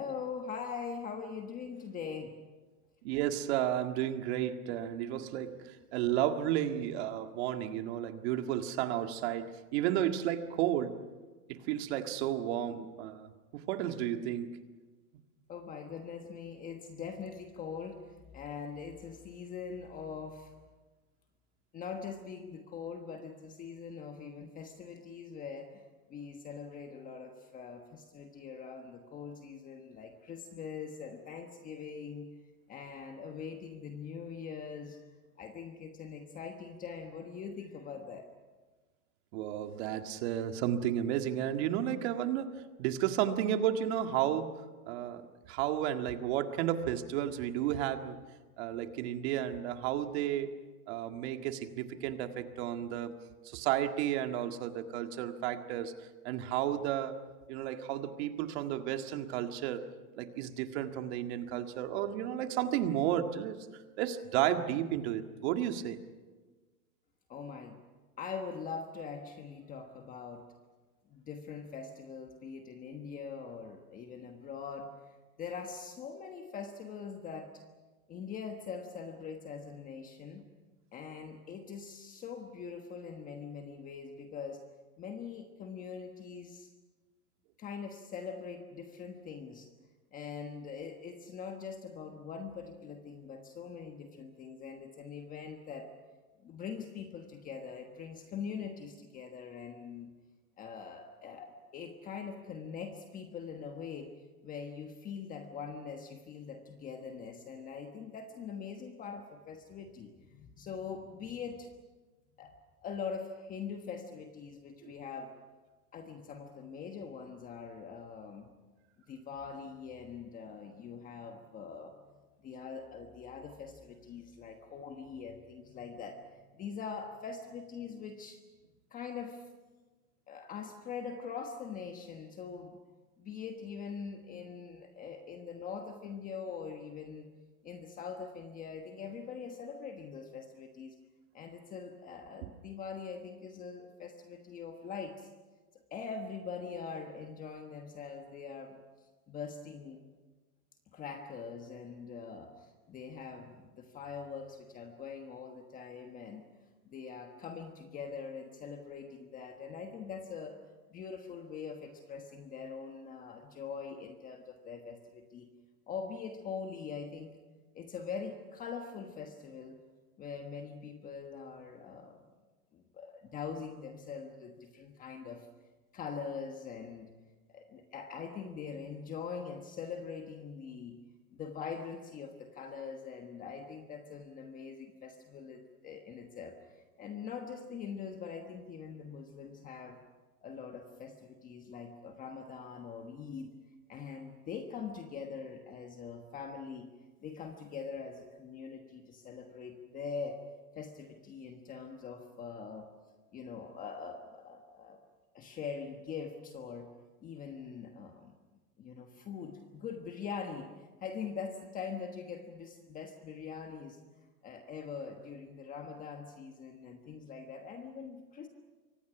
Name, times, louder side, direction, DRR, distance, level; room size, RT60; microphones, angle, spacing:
voice 1, 0.0-2.3 15.5-20.5 21.7-32.3 32.7-35.0 35.4-38.3 67.3-67.8 68.2-70.5 71.1-77.6 78.1-80.5 80.9-84.6 85.0-86.7 87.6-89.7 90.1-95.9 96.4-100.1 100.6-104.1 104.4-111.7 112.4-112.5 112.8-115.3 115.9-118.5 119.1-128.4 128.9-129.5 130.3-132.8 133.2-137.3 137.6-141.0 141.3-145.3 145.9-150.0 150.9-156.4 156.8-160.6 160.9-165.5 165.9-167.4 167.7-169.8 170.2-172.2 172.7-175.5 175.9-177.1 177.5-181.0 181.3-190.0 190.4-193.5 193.9-196.9 197.2-200.4 200.7-202.9 203.3-205.0 205.3-206.9 207.2-208.3 208.8-214.0 214.4-218.5, left 6 dB, 20° left, 5 dB, 1.3 m, -43 dB
voice 2, 3.0-11.0 11.5-14.6 39.3-44.5 44.9-48.2 48.6-50.5 50.9-53.2 53.4-57.2 57.5-59.9 60.1-66.0 114.8-114.9 142.4-142.5, right 11 dB, 45° right, 7 dB, 1.9 m, -33 dB
28.0 x 24.0 x 6.1 m, 1.3 s
hypercardioid pair, 150°, 44 cm